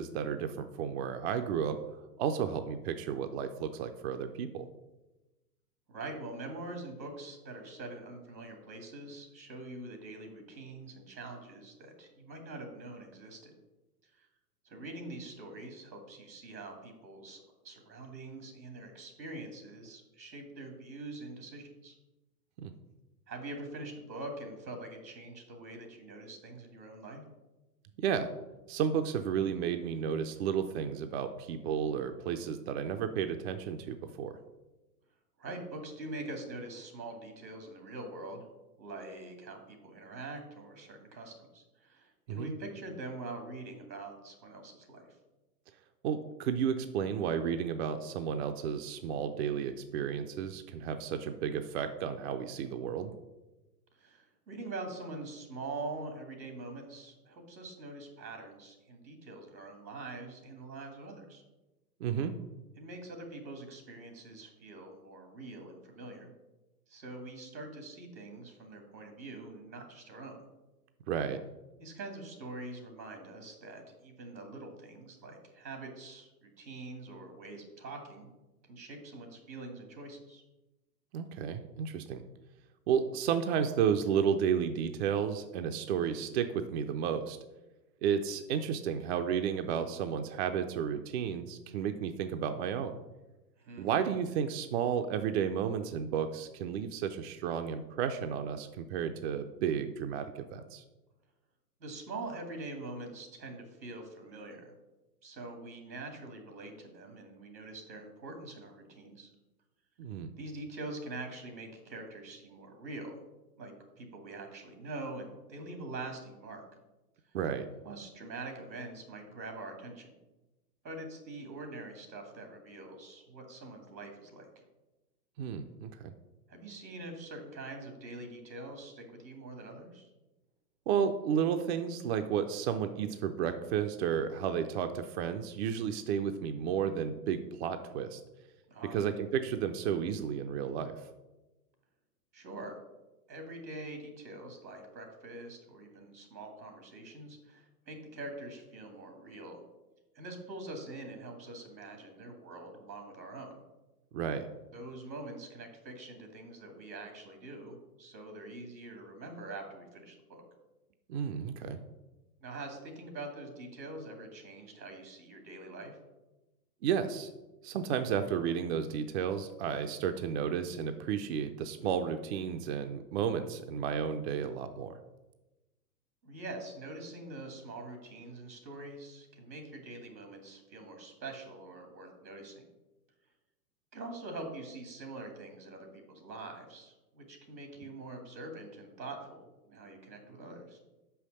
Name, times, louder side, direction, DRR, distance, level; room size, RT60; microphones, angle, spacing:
voice 1, 0.0-1.8 2.2-4.7 22.6-22.7 28.0-28.3 28.7-34.4 42.3-42.5 46.0-53.1 62.0-62.3 71.1-71.4 81.1-82.2 82.9-87.4 88.0-93.0 93.8-100.8 110.0-110.3 117.3-117.7 125.4-126.1 130.9-138.2 138.9-141.0 154.1-154.5 161.1-161.8 166.8-167.3 167.6-174.9, right 8 dB, 40° right, 8 dB, 0.6 m, -32 dB
voice 2, 5.9-13.5 14.1-14.3 14.6-21.9 23.3-27.2 35.4-38.5 38.8-45.2 53.9-61.4 62.8-66.3 66.9-70.4 71.8-78.3 78.6-80.4 93.6-94.0 101.8-104.7 105.2-109.3 110.4-113.2 113.6-116.6 117.8-120.1 120.8-124.6 126.5-130.1 138.7-139.1 142.3-142.7 143.3-149.6 150.1-153.6 154.7-160.4 162.4-166.0 176.2-182.7 183.9-190.8, right 2 dB, 85° right, 4 dB, 2.4 m, -44 dB
5.7 x 5.6 x 6.5 m, 1.1 s
hypercardioid pair, 115°, 50 cm